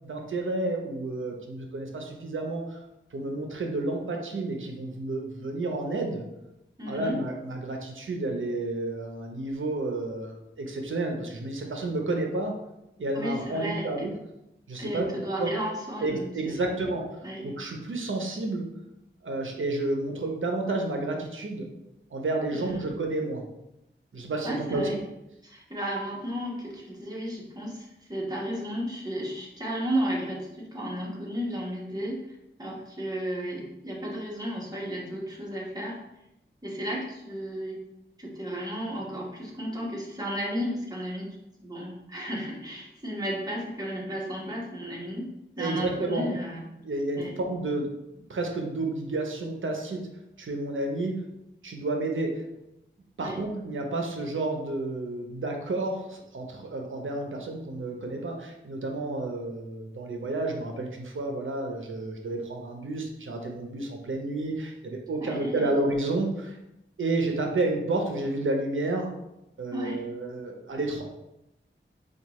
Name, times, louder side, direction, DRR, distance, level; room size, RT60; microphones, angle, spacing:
voice 1, 0.0-2.8 3.1-6.2 6.9-12.5 13.0-14.1 14.7-15.1 15.4-15.5 16.0-18.6 19.2-21.7 22.1-23.4 24.1-25.0 45.6-46.3 46.8-50.0 50.4-51.2 51.6-52.4 53.2-66.6 67.0-69.1 69.6-71.0, right 2 dB, 85° right, 2 dB, 0.6 m, -31 dB
voice 2, 6.8-7.2 13.1-13.9 14.8-16.7 17.2-17.4 22.5-22.8 24.4-24.9 25.4-36.0 36.6-37.8 38.2-45.3 45.6-46.7 47.2-47.3 53.2-53.4 65.2-65.8 69.7-70.0, equal, 20° right, -4 dB, 1.1 m, -33 dB
4.6 x 2.3 x 3.0 m, 0.89 s
wide cardioid pair, 70°, 20 cm